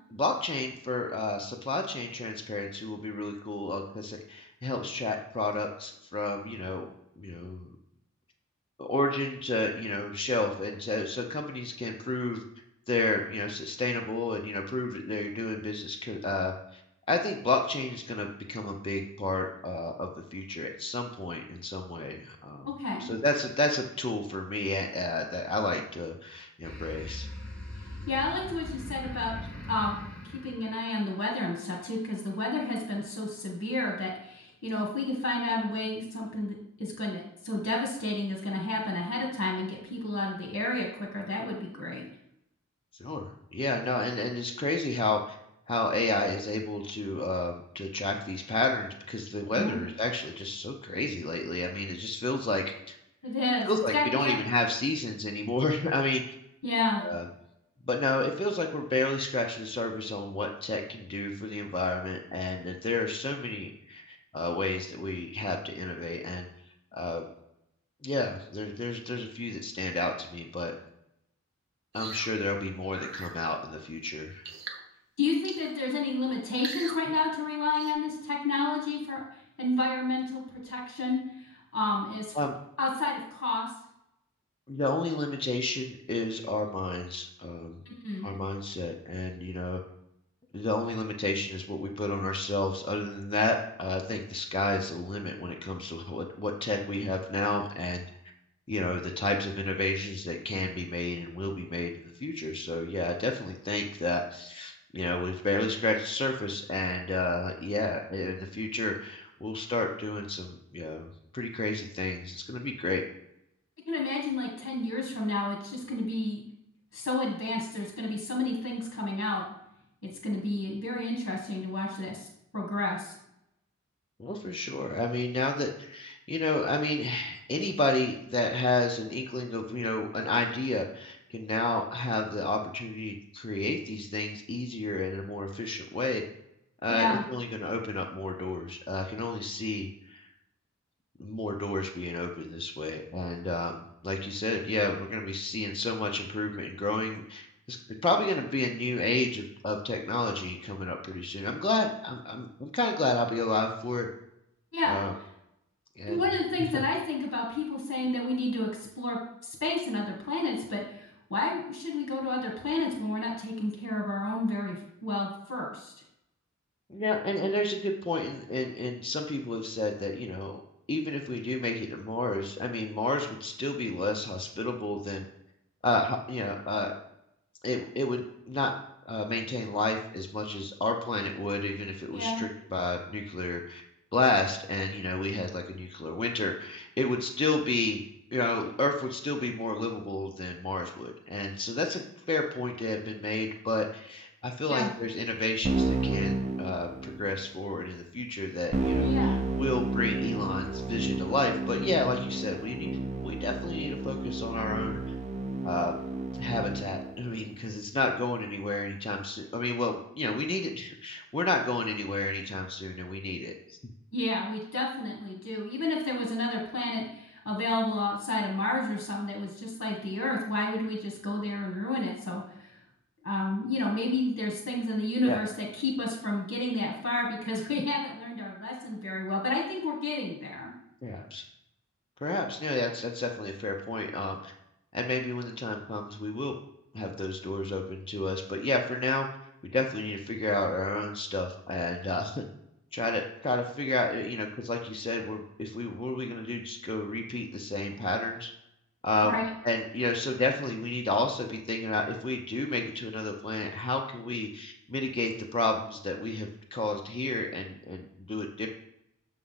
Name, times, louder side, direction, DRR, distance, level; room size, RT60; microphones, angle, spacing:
voice 1, 0.1-6.9 7.2-7.7 8.8-12.4 12.9-16.8 17.1-22.7 23.0-27.3 43.0-45.4 45.7-52.9 53.6-56.2 57.0-57.3 57.9-66.5 66.9-67.3 68.0-70.7 71.9-74.5 82.3-82.5 84.7-87.8 88.2-89.8 90.5-98.1 98.7-101.9 102.2-111.1 111.3-113.0 124.2-136.2 136.8-140.2 141.2-147.8 148.0-154.1 154.9-155.1 156.0-156.2 156.7-156.8 166.9-170.6 170.9-175.2 175.8-177.0 177.6-178.7 179.1-183.8 184.1-188.0 188.3-205.0 205.6-206.0 206.3-213.8 225.2-225.4 231.0-231.4 232.2-234.5 234.9-236.5 236.9-239.3 239.7-242.4 242.9-248.5 249.0-249.4 249.6-258.7, left 2 dB, 25° left, 4 dB, 0.6 m, -31 dB
voice 2, 22.6-23.1 28.1-30.0 30.4-42.1 49.6-49.8 53.2-54.3 56.6-57.1 75.2-79.2 79.6-82.4 82.8-83.7 87.8-88.3 113.9-116.4 116.9-119.4 120.0-122.3 122.5-123.2 136.9-137.2 154.7-154.9 156.1-158.7 158.9-165.9 182.1-182.4 194.7-194.9 199.0-199.5 214.1-222.7 223.2-230.7 249.2-249.5, left 2 dB, 70° left, -1 dB, 1.4 m, -31 dB
sound 1, 26.6-31.6, left 1 dB, 5° left, 1.0 m, -41 dB
sound 2, 71.9-72.3 72.9-73.3 74.4-74.8 75.4-75.8 76.5-77.0 77.7-77.9, right 5 dB, 60° right, 1.0 m, -40 dB
Keyboard (musical), 195.6-197.3 198.7-207.1, right 2 dB, 35° right, 0.5 m, -31 dB
6.9 x 3.7 x 5.6 m, 0.77 s
head